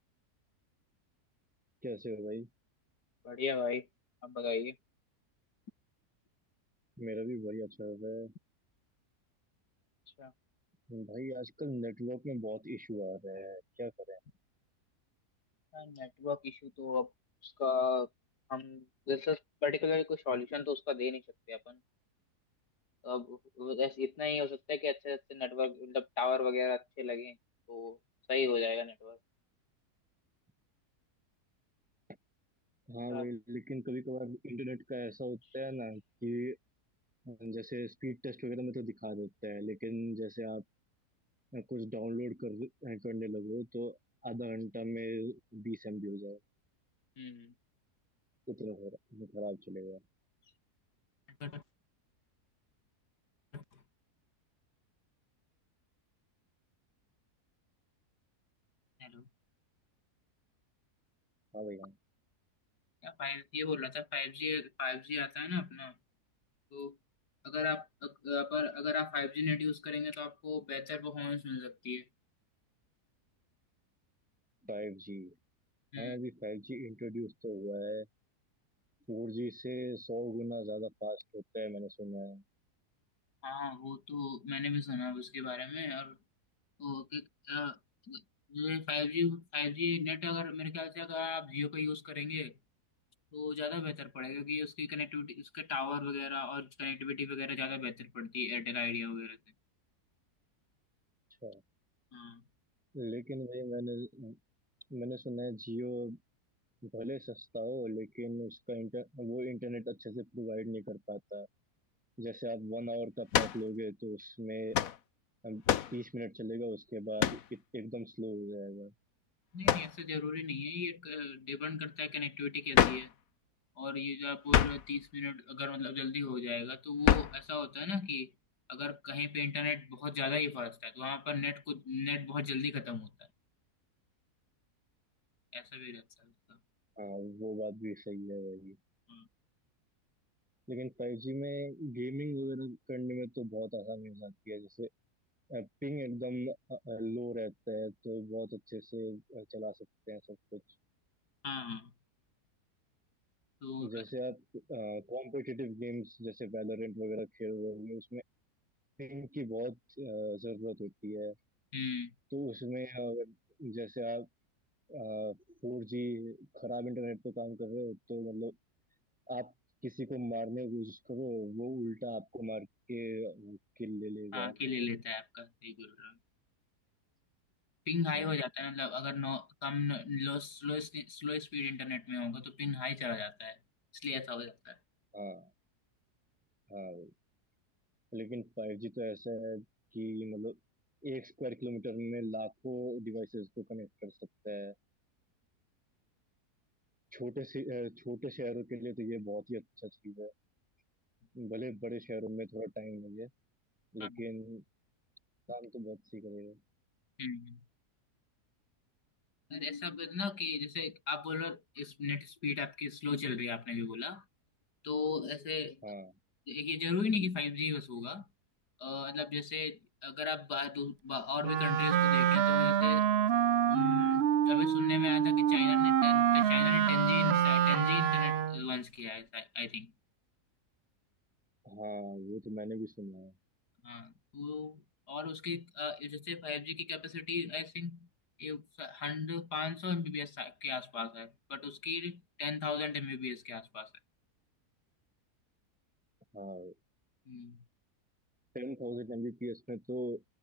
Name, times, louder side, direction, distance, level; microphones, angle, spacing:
voice 1, 1.8-2.5 7.0-8.3 10.9-14.2 32.9-36.6 37.3-40.6 41.5-44.0 44.2-46.4 48.5-50.0 61.5-61.9 74.6-75.3 76.0-78.1 79.1-82.4 101.4-101.6 102.9-104.4 104.9-106.2 106.8-111.5 112.2-114.8 115.4-115.6 115.9-118.9 137.0-138.8 140.7-144.9 145.5-149.8 150.1-150.6 153.8-158.2 159.0-161.3 162.3-164.3 164.9-168.6 169.3-169.5 169.8-174.5 178.1-178.3 185.1-185.5 186.7-187.1 188.1-189.7 189.9-190.6 191.0-194.2 194.4-194.7 197.1-200.3 201.3-203.3 203.9-204.6 205.5-206.6 215.8-216.1 231.6-233.3 246.3-246.7 248.5-250.2, equal, 5° right, 5.6 m, -40 dB
voice 2, 3.2-3.9 4.2-4.8 10.2-10.3 15.7-17.1 17.4-18.1 18.5-21.2 21.5-21.8 23.0-27.4 27.7-28.0 28.3-29.2 33.1-33.3 47.2-47.5 51.4-51.6 53.5-53.6 59.0-59.2 63.0-65.9 66.7-67.0 67.4-72.0 75.9-76.2 83.4-86.2 86.8-87.8 88.1-88.2 88.5-92.6 93.3-99.4 102.1-102.4 119.5-123.1 123.8-128.3 128.7-133.1 135.5-136.0 139.1-139.2 151.4-151.9 153.6-154.0 161.7-162.1 174.3-176.1 177.9-183.6 184.0-184.8 204.0-204.2 207.2-207.6 209.5-214.2 214.8-215.8 216.5-218.2 218.8-223.1 223.7-229.9 233.8-234.8 235.1-238.1 238.4-243.9 247.3-247.6, left 5 dB, 85° left, 3.0 m, -36 dB
sound 1, 113.3-113.6 114.7-115.0 115.7-116.0 117.2-117.5 119.6-120.0 122.7-123.1 124.5-124.9 127.0-127.4, left 9 dB, 60° left, 1.3 m, -27 dB
Wind instrument woodwind instrument, 221.4-228.7, right 10 dB, 55° right, 0.7 m, -27 dB
omnidirectional pair, 1.7 m